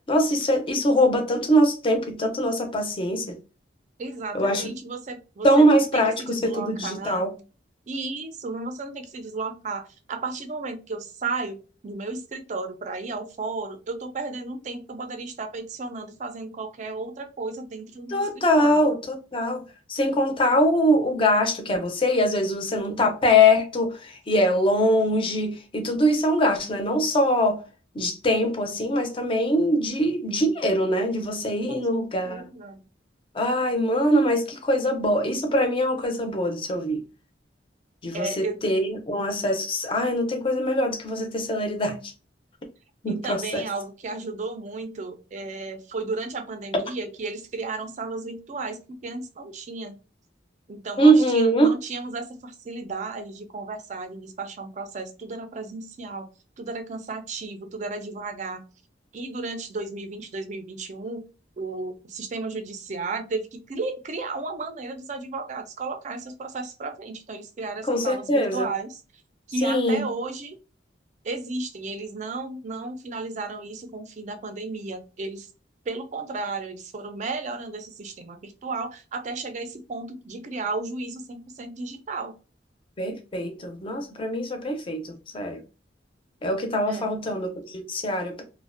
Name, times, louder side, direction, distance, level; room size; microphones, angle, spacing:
voice 1, 0.1-3.3 4.3-4.7 5.4-7.3 18.1-18.9 19.3-19.6 19.9-27.6 27.9-32.4 33.3-37.0 38.0-42.0 43.0-43.6 51.0-51.7 67.8-68.7 69.6-70.0 83.0-85.6 86.4-88.4, equal, 30° left, 0.5 m, -22 dB
voice 2, 4.0-5.6 5.9-7.3 7.9-11.6 11.8-18.8 31.7-32.8 38.1-38.6 43.1-50.0 50.7-56.3 56.6-58.6 59.1-61.2 61.6-69.0 69.5-70.6 71.2-75.5 75.9-82.3 86.9-87.1, right 3 dB, 40° right, 0.4 m, -34 dB
2.5 x 2.1 x 2.4 m
head